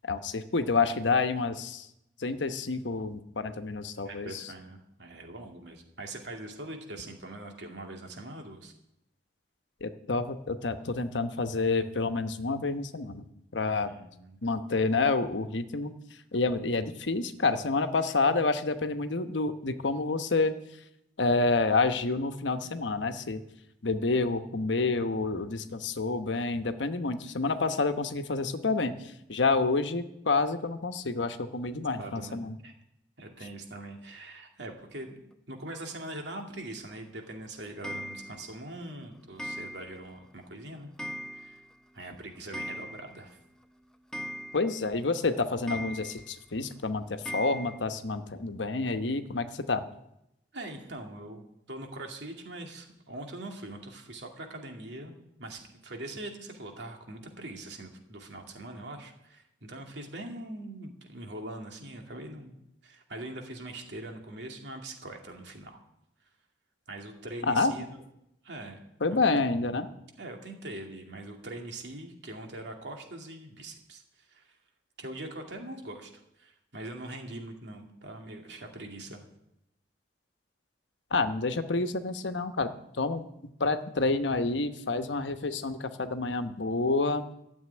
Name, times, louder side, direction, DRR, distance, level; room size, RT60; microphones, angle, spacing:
voice 1, 0.1-1.9 2.2-4.3 9.8-13.2 13.5-13.9 14.4-15.9 16.3-20.5 21.2-23.4 23.8-32.6 44.5-49.8 67.5-67.7 69.0-69.9 81.1-82.7 83.0-83.2 83.6-87.2, left 3 dB, 85° left, 9 dB, 1.0 m, -28 dB
voice 2, 4.0-8.7 13.9-14.4 32.0-32.4 32.6-32.7 33.2-35.2 35.5-41.6 41.9-43.4 50.5-62.6 62.8-65.8 66.9-68.0 68.4-68.8 69.1-69.3 70.2-74.5 75.0-79.2, right 1 dB, 75° right, 3 dB, 2.3 m, -42 dB
Clock, 37.8-38.6 39.4-40.1 40.4-40.5 41.0-41.8 42.0-42.1 42.3-43.3 43.6-43.7 44.1-44.9 45.7-46.4 47.3-47.8, equal, 5° left, 0.6 m, -40 dB
13.0 x 7.2 x 9.5 m, 0.83 s
head